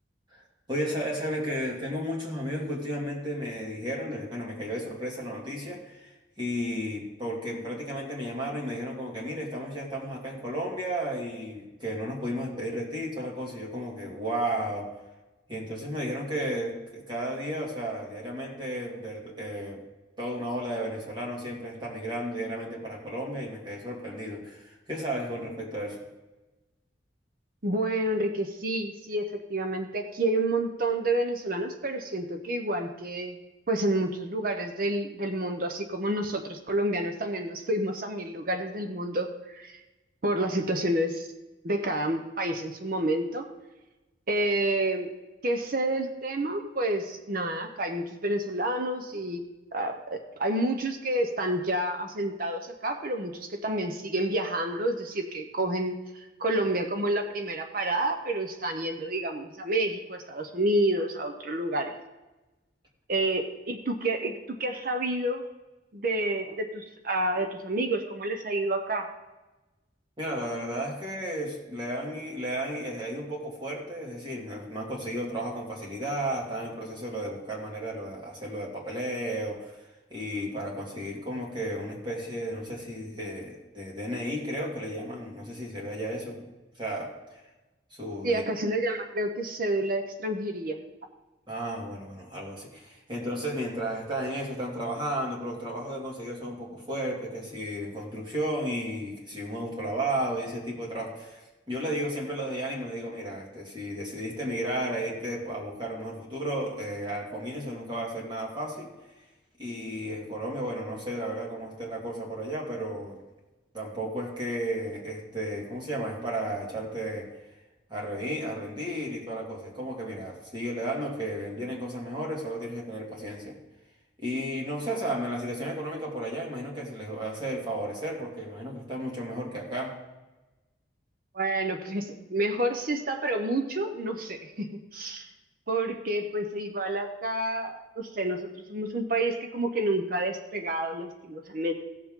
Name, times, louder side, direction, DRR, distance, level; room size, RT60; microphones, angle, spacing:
voice 1, 0.7-14.9 15.5-19.8 20.2-26.0 70.2-86.5 86.8-87.1 87.9-88.4 91.5-108.9 109.6-113.2 113.7-117.4 117.9-123.6 124.2-130.0, right 1 dB, 25° right, -3 dB, 2.6 m, -33 dB
voice 2, 27.6-33.4 33.7-39.8 40.2-41.3 41.6-43.5 44.3-45.1 45.4-49.4 49.7-62.0 63.1-65.4 65.9-69.1 88.2-90.8 131.3-135.3 135.7-141.7, right 1 dB, 50° right, 6 dB, 0.8 m, -29 dB
16.5 x 7.2 x 3.7 m, 1.1 s
head